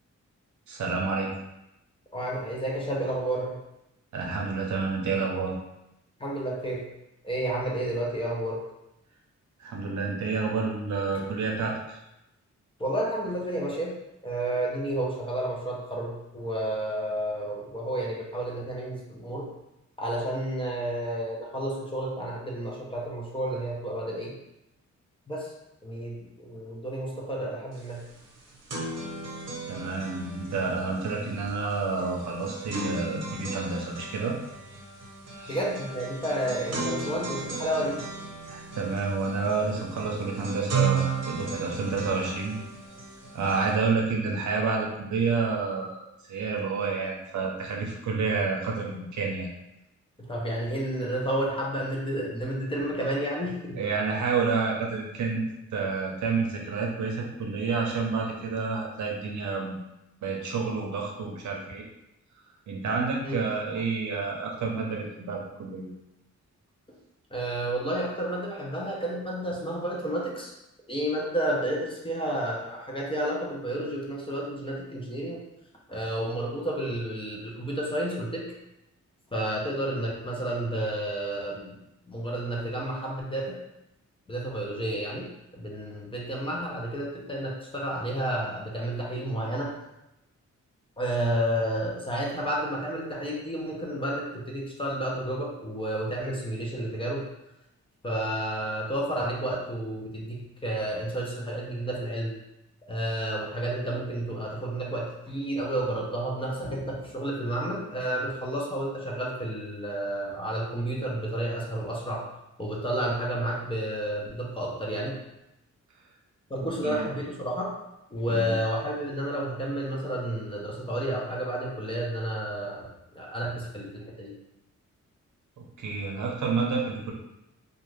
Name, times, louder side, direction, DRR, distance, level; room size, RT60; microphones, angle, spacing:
voice 1, 0.7-1.3 4.1-5.5 9.6-12.0 29.7-34.4 35.4-35.6 38.5-42.6 43.3-49.5 53.8-55.4 55.7-59.8 60.2-61.8 62.7-65.9 116.8-117.1 118.3-118.5 125.6-127.1, right 4 dB, 75° right, -1 dB, 0.7 m, -29 dB
voice 2, 2.1-3.6 6.2-6.8 7.2-8.6 12.8-14.0 14.2-19.5 20.0-24.3 25.3-25.5 25.8-28.0 35.5-38.0 50.2-53.8 63.2-63.4 67.3-70.5 70.9-75.4 75.9-78.5 79.3-81.8 82.1-83.6 84.3-89.7 91.0-97.2 98.0-102.3 102.9-112.2 112.6-115.2 116.5-117.7 118.1-122.8 123.1-124.3, right 1 dB, 20° left, -3 dB, 0.6 m, -31 dB
sound 1, 27.8-27.9 28.2-43.7, right 4 dB, 60° right, 0.9 m, -35 dB
2.5 x 2.4 x 3.1 m, 0.89 s
wide cardioid pair, 115°, 30 cm